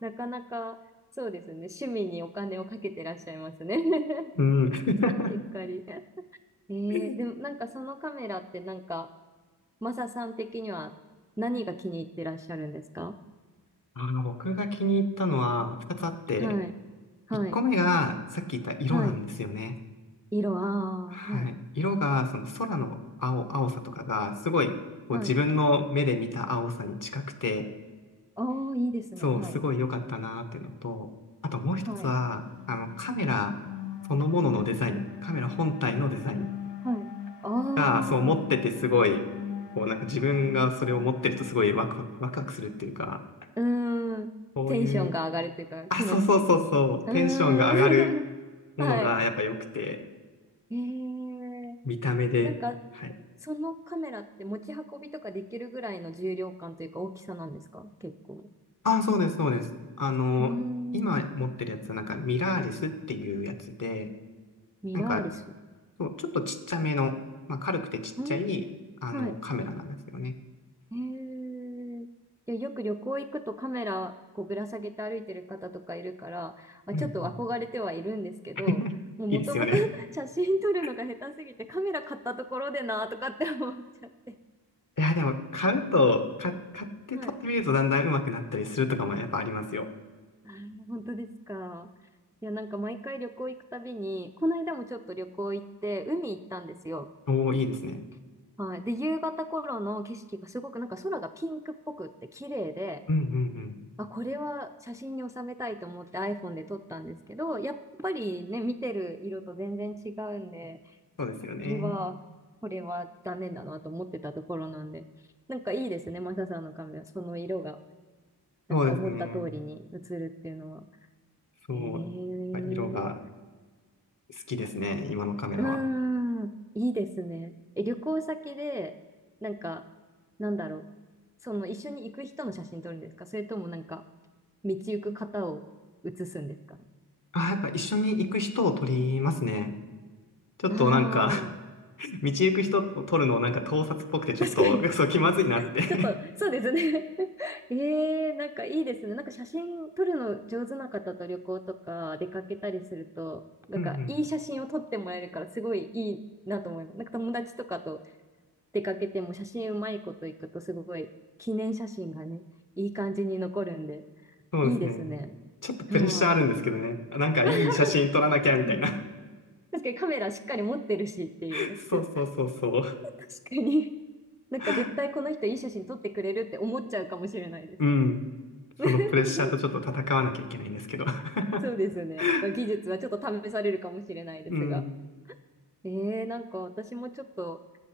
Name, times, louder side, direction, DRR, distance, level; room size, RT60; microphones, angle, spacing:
voice 1, 0.0-0.8 1.2-4.3 5.3-6.3 6.7-9.1 9.8-10.9 11.4-13.2 16.4-16.7 17.3-17.6 18.9-19.2 20.3-21.5 25.1-25.4 28.4-29.6 31.9-32.1 36.8-37.1 37.4-38.3 43.6-44.3 44.7-46.2 46.5-46.8 47.1-48.3 48.8-49.2 50.7-51.8 52.4-52.8 53.4-58.5 60.4-61.2 64.8-65.4 68.2-68.7 69.1-69.4 70.9-72.1 72.5-78.8 79.2-84.3 87.1-87.4 90.4-91.9 92.4-97.1 98.6-103.0 104.0-110.8 111.6-112.2 112.6-115.0 115.5-117.8 118.7-120.9 121.7-123.1 125.6-128.9 129.4-129.8 130.4-130.9 131.4-134.0 134.6-135.6 136.0-136.8 140.7-141.5 144.4-144.9 145.6-145.7 145.9-153.4 153.7-158.0 158.7-161.1 161.4-162.4 162.8-164.0 164.6-165.4 165.9-166.3 167.5-167.9 168.7-168.8 169.7-172.0 173.3-173.9 174.5-177.8 178.8-179.5 181.6-184.8 185.8-187.6, equal, 10° right, 7 dB, 0.4 m, -33 dB
voice 2, 4.4-5.3 6.9-7.2 14.0-16.5 17.5-19.7 21.2-24.7 25.1-27.7 29.2-31.1 31.4-32.4 32.7-33.5 34.1-36.5 37.8-39.2 39.8-43.2 44.6-45.1 45.9-48.1 48.8-50.0 51.8-52.5 53.0-53.1 58.8-59.7 60.0-60.5 60.9-63.5 63.8-64.1 64.9-65.3 66.0-67.2 67.5-68.6 69.0-70.3 76.9-77.3 78.7-78.9 79.3-79.8 85.0-89.9 97.3-98.0 103.1-103.7 111.2-111.9 118.7-119.5 121.7-122.1 122.5-123.1 124.5-125.8 137.3-139.7 140.6-141.4 142.0-146.0 153.8-154.1 164.5-165.1 165.6-169.0 171.5-172.9 174.6-174.9 177.8-178.2 178.8-181.6 182.2-182.4 184.5-184.9, left 3 dB, 50° left, 9 dB, 1.0 m, -27 dB
sound 1, 31.9-42.4, left 9 dB, 80° left, 0.6 m, -40 dB
13.5 x 7.9 x 4.3 m, 1.4 s
wide cardioid pair, 60°, 41 cm